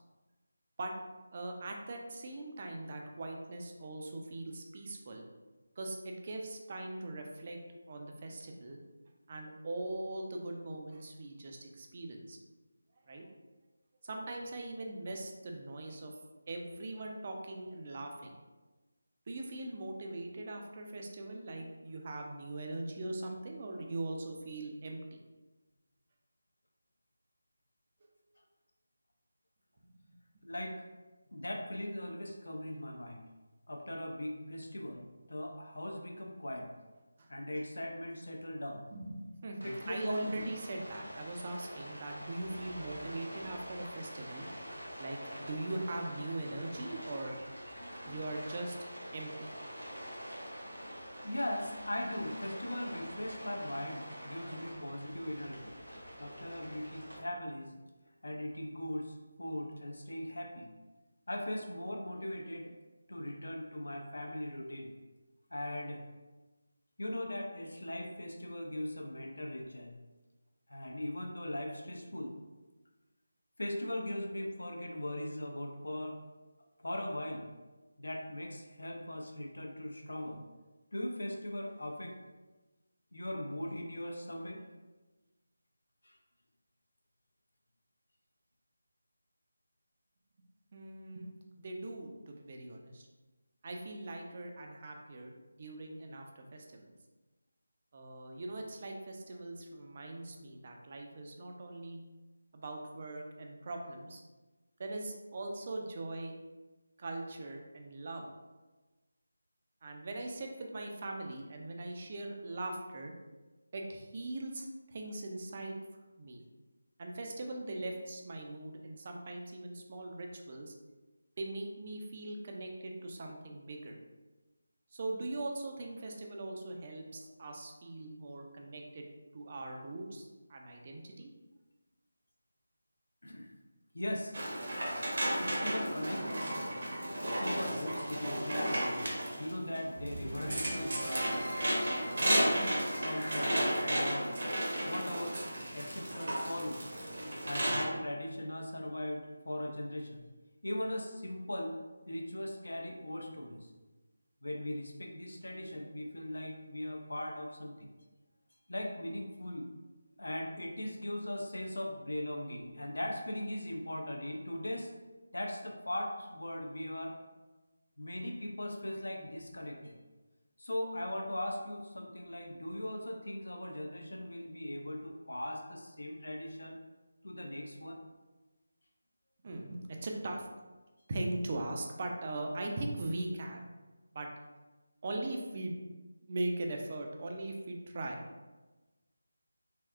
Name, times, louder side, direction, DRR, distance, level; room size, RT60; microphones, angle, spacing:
voice 1, 1.3-5.2 5.8-7.6 7.9-8.8 9.3-12.4 13.0-13.3 14.0-16.1 16.5-18.3 19.3-25.0 30.1-30.2 37.2-37.3 38.9-44.5 45.0-47.4 48.1-48.8 49.1-49.5 90.7-91.3 91.6-93.1 93.6-96.9 97.9-102.0 102.5-104.2 104.8-106.3 107.0-108.3 109.8-113.1 113.7-115.8 116.2-116.4 117.0-120.7 121.4-124.0 124.9-129.1 129.3-131.3 179.4-180.5 181.1-183.7 184.1-184.3 185.0-185.8 186.2-188.2, right 2 dB, 35° right, 2 dB, 0.3 m, -40 dB
voice 2, 30.4-30.8 31.3-33.2 33.7-35.0 35.3-36.7 37.3-38.8 39.6-40.4 51.2-55.7 56.2-57.7 58.2-60.7 61.3-62.7 63.1-64.9 65.5-66.0 67.0-69.9 70.7-72.4 73.6-76.2 76.8-77.5 78.0-80.4 80.9-82.2 83.1-84.6 86.0-86.2 133.2-133.5 133.9-134.3 135.2-136.6 137.4-139.1 139.4-141.0 142.1-142.8 143.0-144.3 144.8-145.4 145.7-146.9 147.4-150.2 150.6-151.8 152.1-153.7 154.4-157.9 158.7-159.7 160.2-164.9 165.3-167.2 168.0-169.9 170.6-176.8 177.2-178.0, left 1 dB, 65° left, 1 dB, 0.5 m, -39 dB
Rain, 39.6-57.2, equal, 90° right, 1.1 m, -46 dB
sound 1, 134.3-147.8, right 1 dB, 50° right, 0.7 m, -34 dB
sound 2, 140.0-146.0, equal, 35° left, 1.0 m, -42 dB
3.4 x 2.3 x 2.3 m, 1.2 s
figure-of-eight pair, 160°, 0 cm